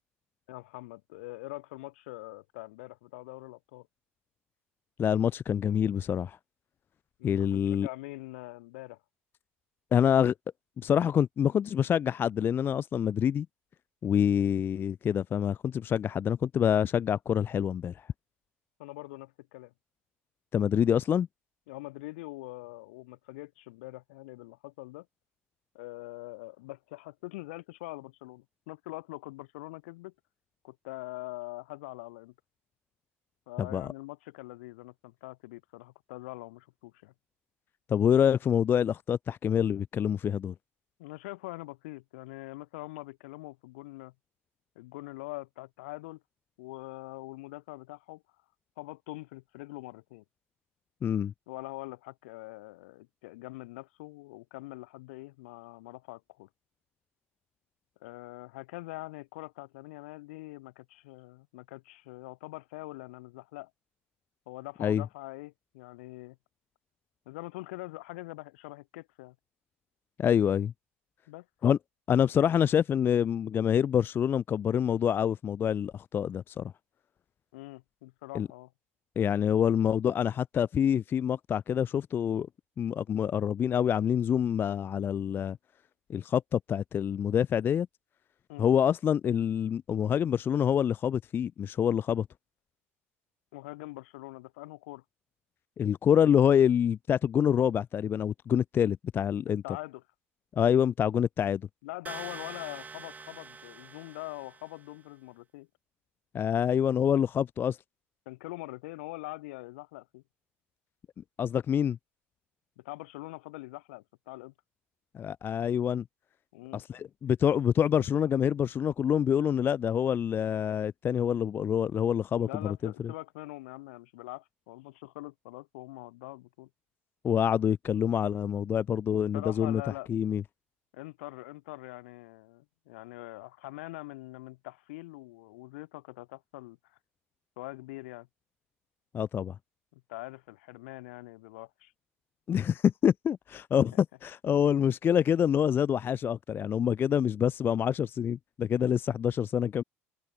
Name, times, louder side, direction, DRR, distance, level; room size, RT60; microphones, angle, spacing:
voice 1, 0.5-3.9 7.2-9.0 18.8-19.7 21.7-25.1 25.7-30.1 30.6-32.3 33.5-37.1 41.0-44.1 44.8-46.2 46.6-48.2 48.8-50.2 51.5-56.5 58.0-63.7 64.5-66.4 67.3-69.3 71.3-71.5 77.5-78.7 88.5-88.7 93.5-95.0 99.5-100.0 101.8-105.7 108.3-110.2 112.8-114.5 116.5-116.8 122.4-126.7 129.1-130.1 130.9-137.0 137.6-138.3 139.9-141.9 143.9-144.0, left 21 dB, 65° left, 1.0 m, -43 dB
voice 2, 5.0-6.4 7.2-7.9 9.9-10.3 10.8-13.5 14.0-18.0 20.5-21.3 33.6-33.9 37.9-40.5 51.0-51.3 64.8-65.0 70.2-70.7 71.6-71.8 72.1-76.6 78.3-78.5 79.2-82.5 82.8-85.6 86.1-87.9 88.6-92.3 95.8-99.6 100.6-101.7 106.3-107.8 111.4-112.0 115.1-116.0 116.7-122.9 127.2-129.8 130.1-130.4 139.1-139.6 142.5-149.8, left 8 dB, 30° left, 0.4 m, -26 dB
sound 1, 102.1-105.0, right 5 dB, 25° right, 3.5 m, -45 dB
open air
figure-of-eight pair, 65°, 7 cm